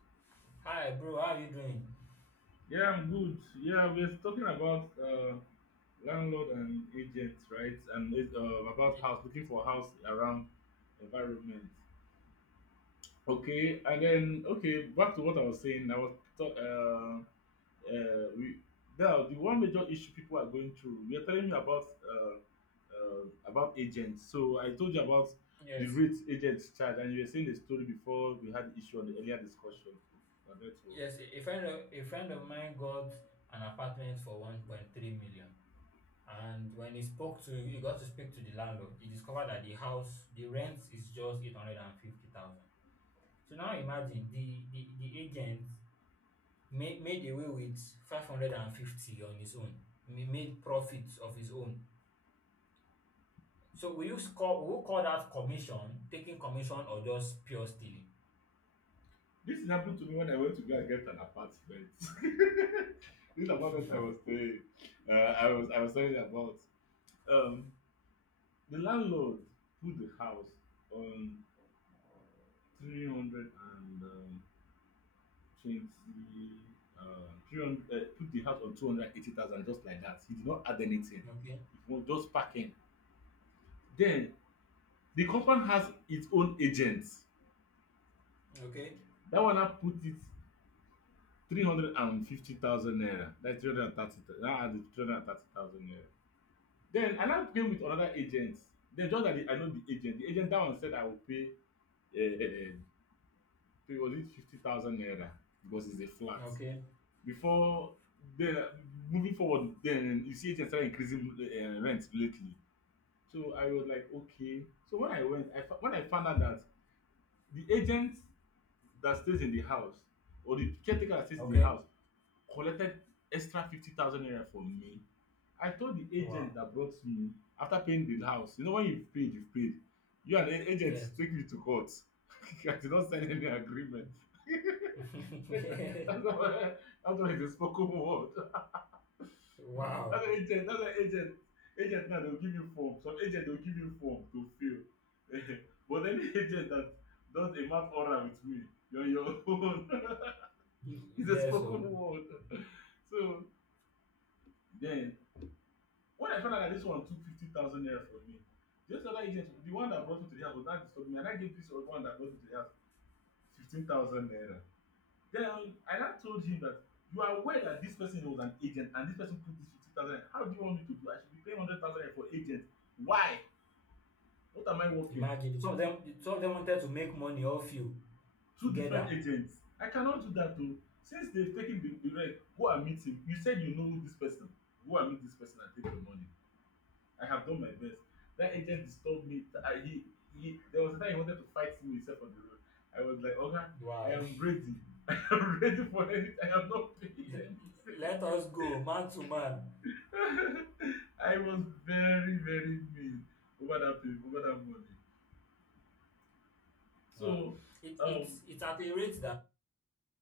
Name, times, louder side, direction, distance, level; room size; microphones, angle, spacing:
voice 1, 0.3-2.1 25.6-26.0 30.9-35.6 36.3-42.6 43.5-45.9 46.7-49.8 50.1-51.8 53.8-58.2 63.7-64.1 71.6-71.7 72.1-72.4 81.2-81.6 88.5-89.2 106.4-106.9 121.4-121.7 126.2-126.5 130.8-131.1 134.0-134.1 135.0-136.2 139.6-140.2 150.8-151.8 152.4-152.5 175.1-178.1 178.6-179.1 193.7-194.4 197.2-199.9 207.2-207.4 207.8-209.3, left 1 dB, 10° left, 0.7 m, -41 dB
voice 2, 2.7-5.4 6.0-10.4 11.0-11.6 13.3-17.2 17.8-18.6 19.0-22.4 22.9-25.3 25.8-29.8 30.5-31.0 59.4-63.1 63.4-66.6 67.3-67.7 68.7-69.4 69.8-70.5 70.9-71.4 72.8-74.4 75.6-76.6 77.0-81.2 81.9-82.7 84.0-84.3 85.2-87.0 89.3-90.2 91.5-96.1 96.9-98.6 98.9-101.5 102.1-102.8 103.9-104.3 104.6-105.3 105.6-106.4 107.2-107.9 108.2-112.5 113.3-114.7 114.9-116.6 117.5-118.2 119.0-119.9 120.4-121.8 122.5-123.0 123.3-125.0 125.6-129.8 130.2-132.0 132.3-134.0 134.5-135.1 135.5-135.8 136.1-138.8 139.2-139.3 139.7-141.4 141.8-144.8 145.3-146.9 147.3-148.7 148.9-150.5 151.2-152.8 153.1-153.5 154.8-155.5 156.2-158.4 158.9-162.7 163.7-164.6 165.3-166.8 167.1-169.5 170.0-171.2 171.5-172.6 173.0-173.5 174.5-175.3 178.6-179.4 179.8-180.8 181.1-184.5 184.8-186.3 187.2-188.0 188.4-190.0 190.3-192.4 192.9-193.7 194.0-194.8 195.1-197.6 197.9-198.0 199.8-203.2 203.6-204.8 207.2-207.6 208.0-208.4, left 5 dB, 65° left, 0.4 m, -35 dB
3.1 x 2.1 x 3.9 m
head